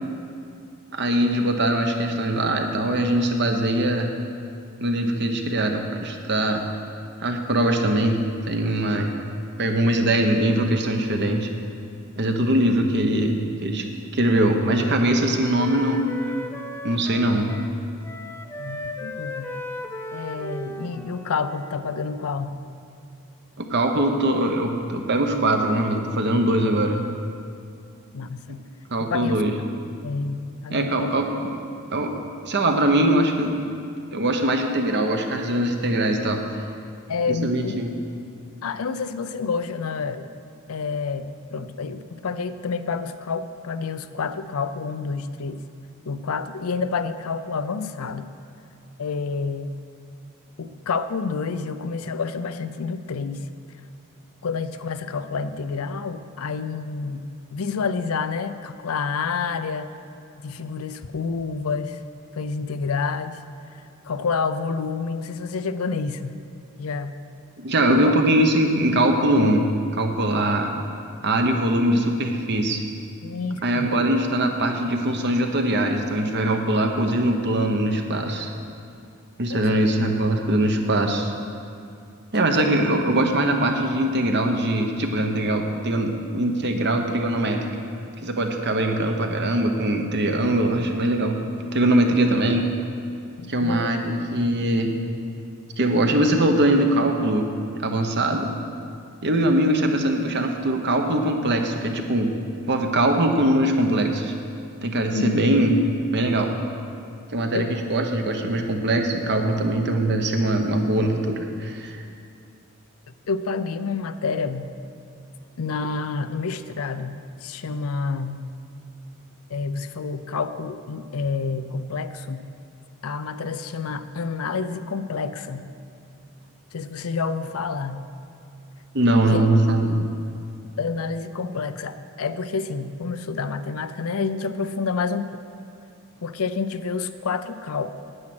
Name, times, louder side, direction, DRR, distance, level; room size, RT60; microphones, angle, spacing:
voice 1, 0.9-4.1 4.8-6.6 7.2-8.2 8.5-9.1 9.6-11.5 12.2-13.8 14.1-16.3 16.8-17.5 23.6-27.0 28.9-29.5 30.7-31.5 31.9-32.1 32.4-33.7 34.1-36.4 37.3-37.9 67.6-69.7 69.9-70.7 71.2-72.8 73.6-78.5 79.4-81.3 82.3-87.6 88.2-91.4 91.7-92.7 93.5-94.9 95.8-97.5 97.8-98.5 99.2-102.3 102.7-104.3 104.8-105.8 106.1-106.5 107.3-112.0 128.9-130.1, right 1 dB, 55° right, 4 dB, 1.0 m, -22 dB
Wind instrument woodwind instrument, 14.1-17.8 18.0-22.0, left 1 dB, 10° left, 0.6 m, -36 dB
voice 2, 18.6-19.5 20.1-22.6 28.1-28.6 29.1-29.7 30.0-31.1 37.1-37.8 38.6-40.3 40.7-45.6 46.1-48.3 49.0-49.8 50.6-53.5 54.4-59.9 60.4-62.0 62.3-63.4 63.7-66.4 66.8-67.1 67.9-68.1 73.2-74.0 79.5-79.7 82.4-82.7 93.4-93.9 105.1-105.7 107.5-107.7 113.3-114.7 115.6-118.5 119.5-122.5 123.0-125.7 126.7-128.1 129.3-129.4 130.8-135.4 136.2-137.9, left 5 dB, 80° left, 12 dB, 0.5 m, -29 dB
9.7 x 8.8 x 6.2 m, 2.4 s
head